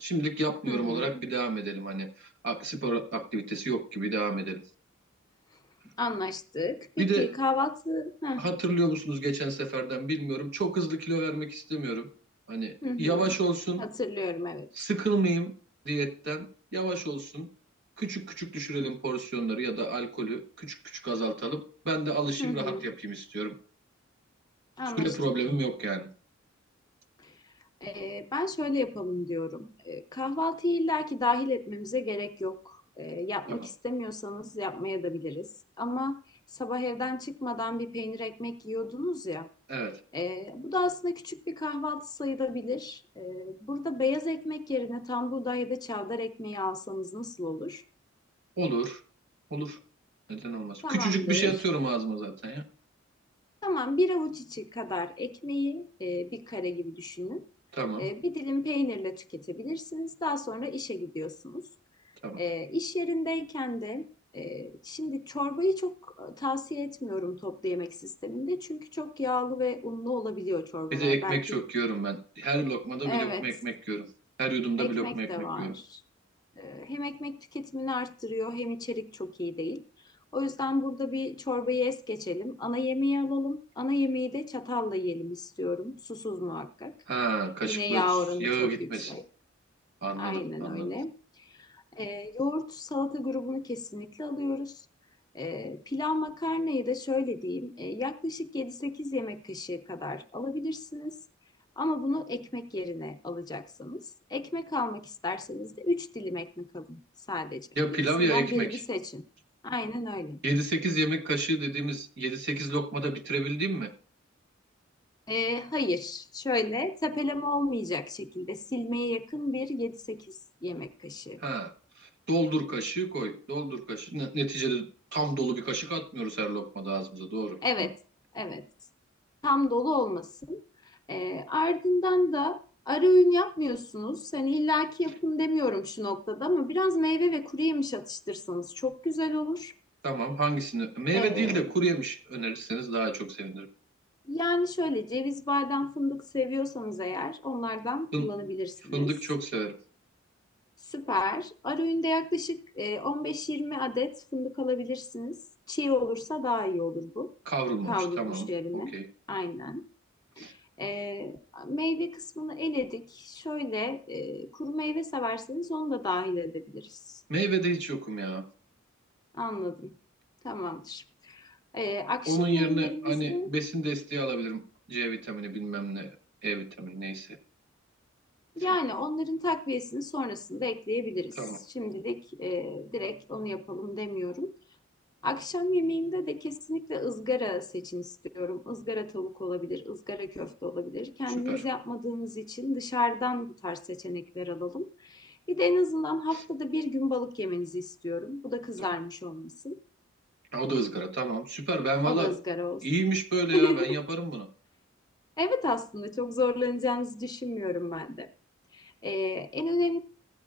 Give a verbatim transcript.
Şimdilik Hı yapmıyorum hı. olarak bir devam edelim. Hani a- spor aktivitesi yok gibi devam edelim. Anlaştık. Bir Peki de kahvaltı... Heh. hatırlıyor musunuz geçen seferden bilmiyorum. Çok hızlı kilo vermek istemiyorum. Hani Hı hı. yavaş olsun, Hatırlıyorum, evet. sıkılmayayım diyetten, yavaş olsun. Küçük küçük düşürelim porsiyonları ya da alkolü küçük küçük azaltalım. Ben de Hı alışayım, rahat hı. yapayım istiyorum. Süre Anlaştık. problemim yok yani. Ee, ben şöyle yapalım diyorum. Ee, kahvaltıyı illaki dahil etmemize gerek yok. Ee, yapmak Tamam. istemiyorsanız yapmaya da biliriz. Ama sabah evden çıkmadan bir peynir ekmek yiyordunuz ya. Evet. Ee, bu da aslında küçük bir kahvaltı sayılabilir. Ee, burada beyaz ekmek yerine tam buğday ya da çavdar ekmeği alsanız nasıl olur? Olur. Olur. Neden olmaz? Küçücük bir şey Tamamdır. atıyorum ağzıma zaten ya. Tamam, bir avuç içi kadar ekmeği e, bir kare gibi düşünün. Tamam. E, bir dilim peynirle tüketebilirsiniz. Daha sonra işe gidiyorsunuz. Tamam. E, iş yerindeyken de e, şimdi çorbayı çok tavsiye etmiyorum toplu yemek sisteminde. Çünkü çok yağlı ve unlu olabiliyor Bir de çorbalar. ekmek Belki çok yiyorum ben. Her lokmada bir lokma evet, ekmek yiyorum. Her yudumda bir lokma ekmek de ekmek yiyorum. var. E, hem ekmek tüketimini arttırıyor hem içerik çok iyi değil. O yüzden burada bir çorbayı es geçelim. Ana yemeği alalım. Ana yemeği de çatalla yiyelim istiyorum. Susuz muhakkak. Ha, Yine kaşıkla yağ oranı yağı çok gitmesin. yüksek. Anladım, Aynen anladım. öyle. Ee, yoğurt, salata grubunu kesinlikle alıyoruz. Ee, pilav makarnayı da şöyle diyeyim. e, yaklaşık yedi sekiz yemek kaşığı kadar alabilirsiniz. Ama bunu ekmek yerine alacaksınız. Ekmek almak isterseniz de üç dilim ekmek alın sadece. Ya pilav ya İkisinden birini ekmek. seçin. Aynen öyle. yedi sekiz yemek kaşığı dediğimiz yedi sekiz lokmada bitirebildiğim mi? Ee, hayır, şöyle tepeleme olmayacak şekilde silmeye yakın bir yedi sekiz yemek kaşığı. Ha. Doldur kaşığı koy. Doldur kaşığı. Ne- Neticede tam dolu bir kaşık atmıyoruz her lokmada ağzımıza. Doğru. Evet, evet. Tam dolu olmasın. Ee, ardından da ara öğün yapmıyorsunuz. Hani illaki yapın demiyorum şu noktada ama biraz meyve ve kuru yemiş atıştırsanız çok güzel olur. Tamam. Hangisini? Meyve değil de Ee, kuru yemiş önerirseniz daha çok sevinirim. yani şöyle ceviz, badem, fındık seviyorsanız eğer onlardan Fın- Fındık kullanabilirsiniz. çok severim. Süper. Ara öğünde yaklaşık e, on beş yirmi adet fındık alabilirsiniz. Çiğ olursa daha iyi olur bu. Kavrulmamış. Kavrulmuş Tamam. yerine. Okey. Aynen. E, meyve kısmını eledik. Şöyle e, kuru meyve severseniz onu da dahil edebiliriz. Meyvede hiç yokum ya. Anladım. Tamamdır. E, Onun akşam yerine hani öğünlerimizi besin desteği alabilirim. C vitamini bilmem ne. E vitamini neyse. yani onların takviyesini sonrasında Tamam. ekleyebiliriz. Şimdilik e, direkt onu yapalım demiyorum. Akşam yemeğinde de kesinlikle ızgara seçin istiyorum. Izgara tavuk olabilir, ızgara köfte olabilir. Kendiniz Süper. yapmadığınız için dışarıdan bu tarz seçenekler alalım. Bir de en azından haftada bir gün balık yemenizi istiyorum. Bu da kızarmış olmasın. Ha, o da ızgara. Tamam. Süper. Ben O da valla ızgara olsun. iyiymiş böyle ya. Ben yaparım bunu. Evet, aslında çok zorlanacağınızı düşünmüyorum ben de. Ee, en önemli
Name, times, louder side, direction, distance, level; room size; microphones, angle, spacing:
voice 1, 0.0-4.6 7.0-7.3 8.4-12.1 12.5-13.8 14.8-15.5 15.8-17.5 18.0-23.5 25.0-26.1 33.5-33.7 39.7-40.0 48.6-49.0 49.5-49.8 50.3-52.6 57.7-58.1 62.2-62.4 70.9-74.1 74.4-75.7 87.1-88.1 88.4-89.2 90.0-90.9 107.8-108.8 110.4-113.9 121.4-121.7 122.0-127.9 140.0-143.7 148.1-148.3 148.9-149.8 157.5-158.5 158.7-159.1 160.4-160.5 167.3-168.4 172.3-176.1 176.4-177.4 178.6-178.8 181.4-181.6 191.5-191.6 200.5-202.4 202.8-204.5, right 2 dB, 60° right, 1.3 m, -30 dB
voice 2, 0.7-1.2 6.0-8.5 12.8-13.4 13.8-14.7 22.4-22.9 24.8-25.2 27.2-27.3 27.8-35.5 35.8-36.2 36.5-39.5 40.1-47.8 50.8-51.5 53.6-57.4 58.0-61.7 62.4-64.1 64.3-71.6 73.0-73.5 74.8-76.0 76.6-79.8 80.3-86.9 87.7-89.2 90.2-91.1 91.6-94.8 95.3-101.1 101.8-104.0 104.3-107.0 107.3-107.7 108.2-109.2 109.6-110.4 115.3-121.4 127.6-127.9 128.3-128.6 129.4-132.6 132.9-139.7 141.1-141.7 144.3-149.1 150.9-155.4 155.7-157.3 157.9-158.9 159.3-159.8 160.4-167.2 169.3-169.9 170.4-173.5 178.6-181.4 181.7-184.5 185.2-199.8 202.0-203.1 203.5-204.0 205.4-208.3 208.7-210.0, left 2 dB, 20° left, 0.6 m, -31 dB
15.5 x 9.1 x 2.5 m
head